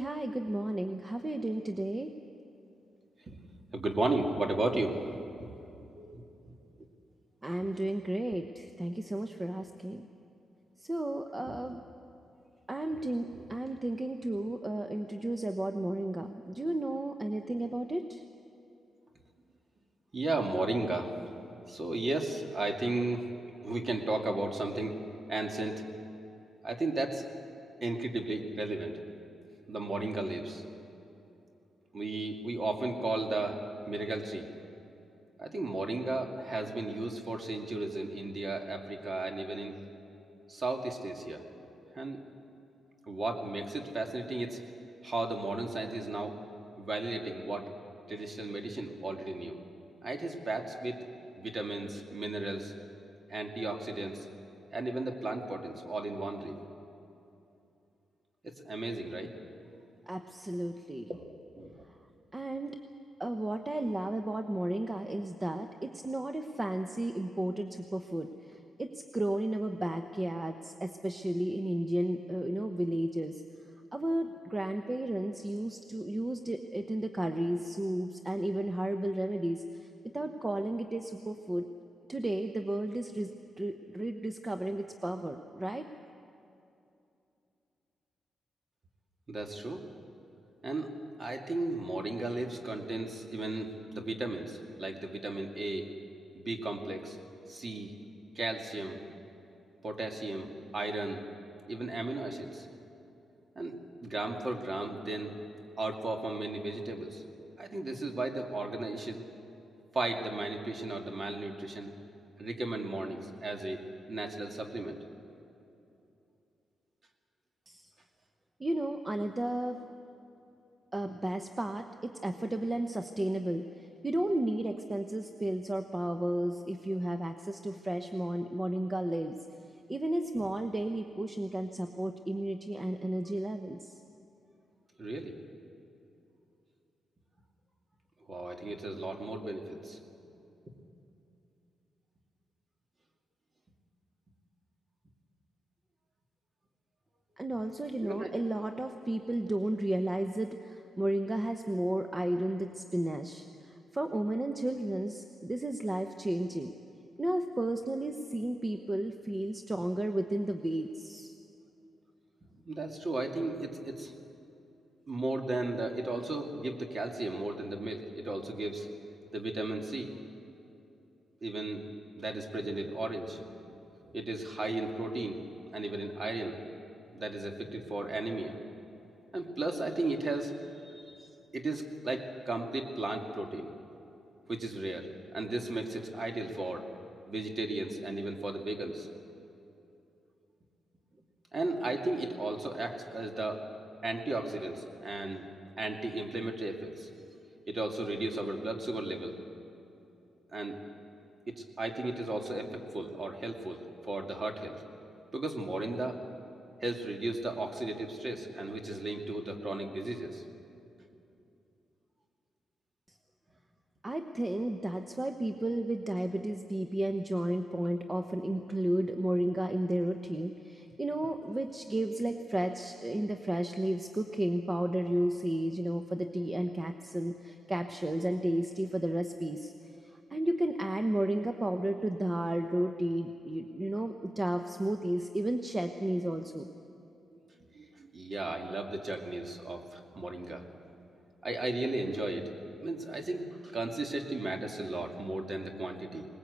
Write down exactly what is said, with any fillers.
Hi, good morning. How are you doing today? Good morning. What about you? I'm doing great. Thank you so much for asking. So, uh, I'm think I'm thinking to uh, introduce about Moringa. Do you know anything about it? Yeah, Moringa. So, yes, I think we can talk about something ancient. I think that's incredibly relevant. The Moringa leaves. We, we often call the miracle tree. I think Moringa has been used for centuries in India, Africa, and even in Southeast Asia. And what makes it fascinating is how the modern science is now validating what traditional medicine already knew. It is packed with vitamins, minerals, antioxidants, and even the plant proteins all in one leaf. It's amazing, right? Absolutely. And uh, what I love about Moringa is that it's not a fancy imported superfood. It's grown in our backyards, especially in Indian, uh, you know, villages. Our grandparents used to used it in the curries, soups, and even herbal remedies without calling it a superfood. Today, the world is re- re- rediscovering its power, right? That's true. And I think moringa leaves contains even the vitamins like the vitamin A, B complex, C, calcium, potassium, iron, even amino acids. And gram for gram then outperform many vegetables. I think this is why the organization fight the malnutrition or the malnutrition recommend mornings as a natural supplement. You know, another uh, best part, it's affordable and sustainable. You don't need expensive pills or powers if you have access to fresh mon- moringa leaves. Even a small daily portion can support immunity and energy levels. Really? Wow, I think it has a lot more benefits. And also, you Even know, a I, lot of people don't realize that moringa has more iron than spinach. For women and children, this is life changing. You know, I've personally seen people feel stronger within the weeks. that's true. I think it's it's more than the. It also gives the calcium more than the milk. It also gives the vitamin C, even that is present in orange. It is high in protein and even in iron that is effective for anemia. And plus, I think it has it is like complete plant protein, which is rare, and this makes it ideal for vegetarians and even for the vegans. And I think it also acts as the antioxidants and anti-inflammatory effects. It also reduces our blood sugar level, and it's I think it is also effectful or helpful for the heart health because moringa helps reduce the oxidative stress and which is linked to the chronic diseases. I think that's why people with diabetes, B P, and joint point often include moringa in their routine. You know, which gives like fresh in the fresh leaves cooking powder usage. You know, for the tea and capsule capsules and tasty for the recipes. And you can add moringa powder to dal, roti, you, you know, tough smoothies, even chutneys also. Yeah, I love the chutneys of moringa. I, I really enjoy it. Means I think consistency matters a lot more than the quantity.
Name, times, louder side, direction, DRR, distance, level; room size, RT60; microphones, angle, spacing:
voice 1, 0.0-2.1 7.4-10.1 10.8-11.8 12.7-18.2 60.1-61.1 62.3-62.8 63.2-73.4 73.9-79.9 80.1-81.7 82.1-83.3 83.6-85.9 117.7-117.9 118.6-119.8 120.9-129.3 129.9-134.0 147.4-156.7 157.2-161.3 214.0-229.7 230.0-236.7, right 1 dB, 20° right, 6 dB, 0.9 m, -33 dB
voice 2, 3.3-6.6 7.7-7.8 13.3-13.4 20.1-21.1 21.7-23.2 23.6-25.0 25.3-25.8 26.6-27.2 27.8-29.0 29.7-30.6 31.9-33.6 33.9-34.5 35.4-39.8 40.5-41.4 41.9-42.2 43.1-44.6 45.0-46.4 46.8-47.7 48.1-49.6 50.0-51.0 51.4-52.7 53.3-54.3 54.7-56.6 58.4-59.3 61.1-61.3 61.6-61.7 89.3-89.8 90.6-90.9 91.2-95.9 96.3-97.2 97.5-97.9 98.4-99.0 99.8-101.2 101.7-102.7 103.6-105.3 105.8-107.2 107.6-109.2 109.9-111.9 112.4-113.8 114.1-115.0 135.0-135.4 138.3-140.0 148.0-148.3 162.7-164.1 165.1-168.9 169.3-170.1 171.4-171.9 172.2-173.4 174.1-175.4 175.7-176.6 177.1-178.6 179.3-183.7 184.5-186.8 187.3-189.1 191.5-193.6 194.0-195.5 195.8-197.1 197.7-199.4 200.5-200.8 201.5-204.8 205.3-206.2 206.8-210.4 237.7-240.6 241.4-242.5 242.8-246.2, right 2 dB, 40° right, 3 dB, 2.3 m, -35 dB
21.0 x 19.5 x 8.2 m, 2.7 s
cardioid pair, 100°, 0 cm